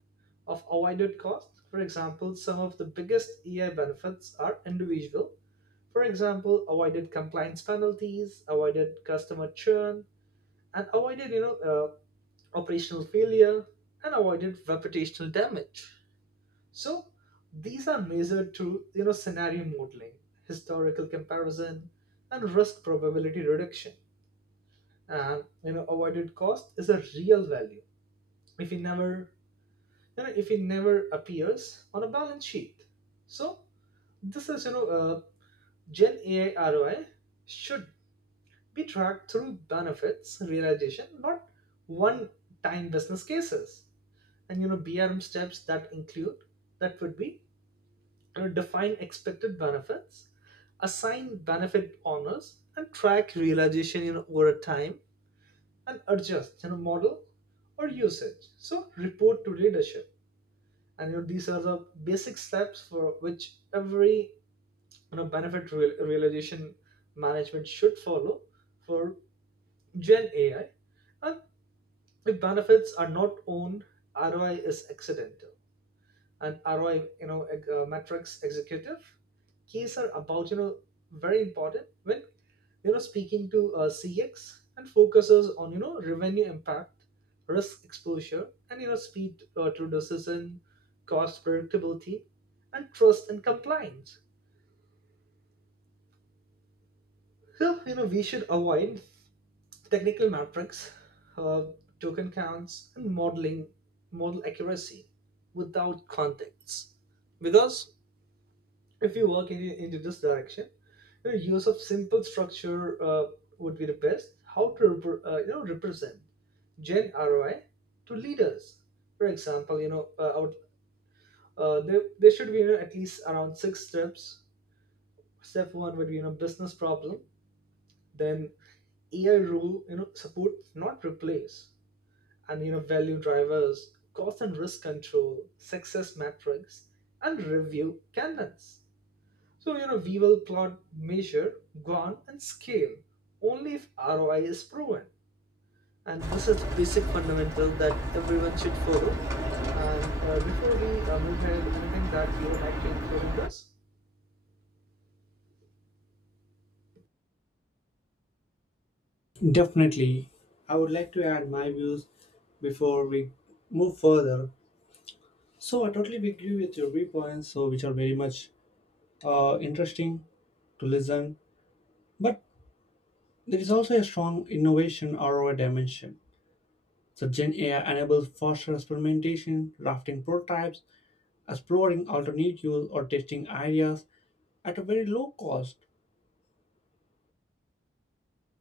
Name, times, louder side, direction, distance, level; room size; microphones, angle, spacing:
voice 1, 0.5-1.5 1.7-5.3 5.9-10.0 10.7-12.0 12.5-13.7 14.0-15.9 16.7-17.0 17.5-20.1 20.5-21.9 22.3-23.9 25.1-27.8 28.6-29.3 30.2-32.7 33.3-33.6 34.2-35.3 35.9-37.1 37.5-37.9 38.8-41.5 41.9-42.3 42.6-43.8 44.5-46.4 46.8-47.4 48.3-50.0 50.8-55.0 55.9-57.2 57.8-60.1 61.0-64.3 65.1-66.7 67.2-68.4 68.9-69.1 69.9-70.7 71.2-71.4 72.3-73.8 74.1-75.5 76.4-79.0 79.7-80.8 81.1-82.3 82.8-86.9 87.5-90.6 91.1-92.2 92.7-94.2 97.5-99.1 99.9-101.1 101.3-103.7 104.1-105.0 105.5-106.9 107.4-107.9 109.0-110.7 111.2-116.2 116.8-117.6 118.1-118.7 119.2-120.6 121.6-124.4 125.4-127.2 128.1-128.5 129.1-131.6 132.5-133.9 134.1-136.8 137.2-138.7 139.7-143.0 143.4-145.1 146.1-149.2 149.7-153.6, right 4 dB, 55° right, 0.6 m, -29 dB
Livestock farm animals working animals, 146.2-153.5, equal, 20° right, 0.7 m, -31 dB
voice 2, 159.4-160.3 160.7-162.0 162.6-163.3 163.7-164.5 165.6-168.5 169.2-170.2 170.8-171.3 172.2-172.4 173.5-176.2 177.2-180.8 181.5-184.0 184.6-185.7, left 1 dB, 35° left, 0.7 m, -27 dB
2.3 x 2.2 x 2.8 m
head